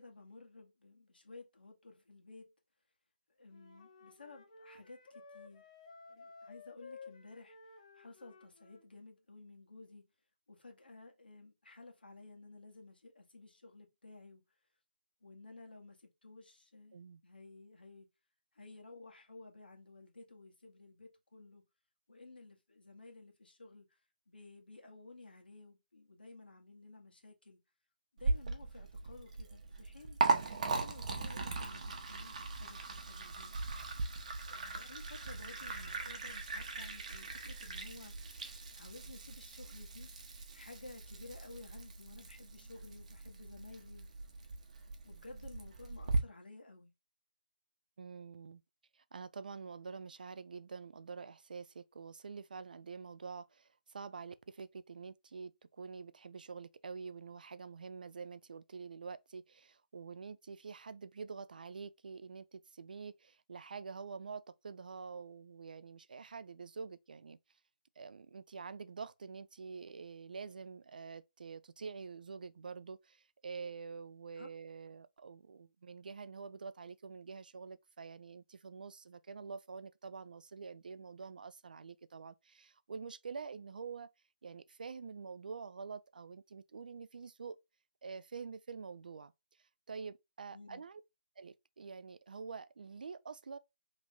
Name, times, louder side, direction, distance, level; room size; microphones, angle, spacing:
voice 1, 0.0-2.5 3.4-5.6 6.1-7.6 7.9-10.1 10.5-14.4 15.2-18.1 18.5-21.6 22.1-24.0 24.3-27.6 28.1-30.2 30.6-33.5 34.4-38.4 38.8-40.1 40.5-44.1 45.0-46.9 74.4-74.5 90.5-90.8, left 3 dB, 80° left, 1.1 m, -54 dB
Wind instrument woodwind instrument, 3.5-8.9, left 4 dB, 35° left, 0.7 m, -55 dB
Liquid, 28.2-46.2, right 3 dB, 45° right, 0.8 m, -39 dB
voice 2, 48.0-48.6 48.9-67.4 68.0-84.1 84.4-87.6 88.0-89.3 89.9-91.0 91.4-93.6, right 5 dB, 60° right, 0.3 m, -47 dB
3.0 x 2.6 x 3.5 m
figure-of-eight pair, 160°, 5 cm